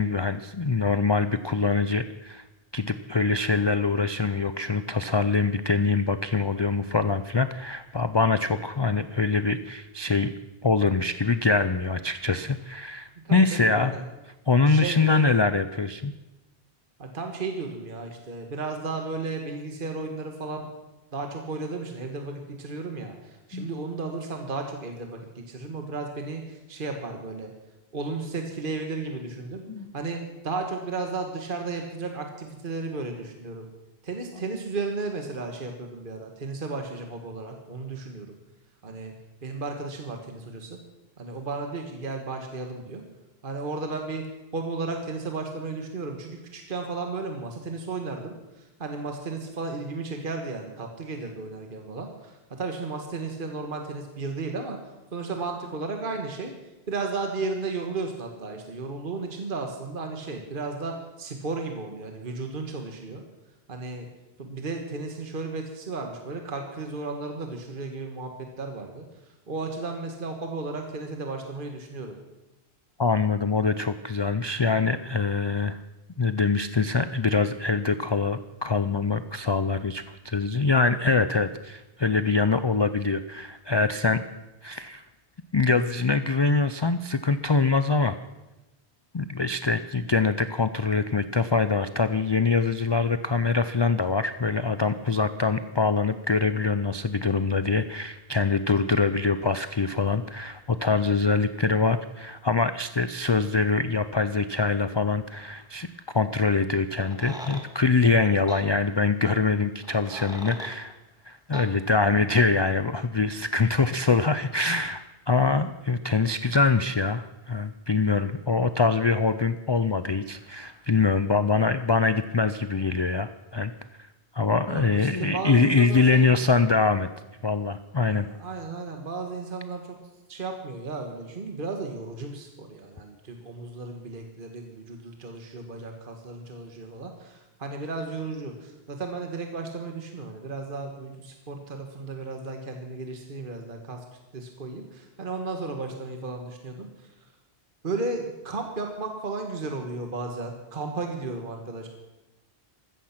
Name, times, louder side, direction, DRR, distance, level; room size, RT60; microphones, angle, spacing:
voice 1, 0.0-2.4 2.7-10.3 10.6-13.9 14.5-16.1 23.5-23.7 29.7-29.9 73.0-75.8 76.2-84.2 84.6-85.0 85.5-88.2 89.1-105.9 106.1-110.9 111.3-123.7 124.3-127.1 127.4-128.3, left 4 dB, 40° left, 11 dB, 0.3 m, -24 dB
voice 2, 13.2-14.0 14.7-15.3 17.0-20.7 21.1-27.5 27.9-29.6 29.9-33.7 34.0-38.3 38.8-39.1 39.4-40.8 41.2-43.0 43.4-44.3 44.5-54.8 55.1-56.5 56.9-63.2 63.7-64.0 64.4-69.0 69.5-72.2 124.7-126.7 128.1-130.0 130.3-144.0 144.3-147.1 147.8-151.9, right 3 dB, 50° right, 4 dB, 1.6 m, -34 dB
sound 1, 107.0-107.7 108.5-108.7 109.8-110.8 111.5-111.7, equal, 5° right, 1.5 m, -39 dB
15.0 x 14.0 x 5.9 m, 1.0 s
omnidirectional pair, 1.1 m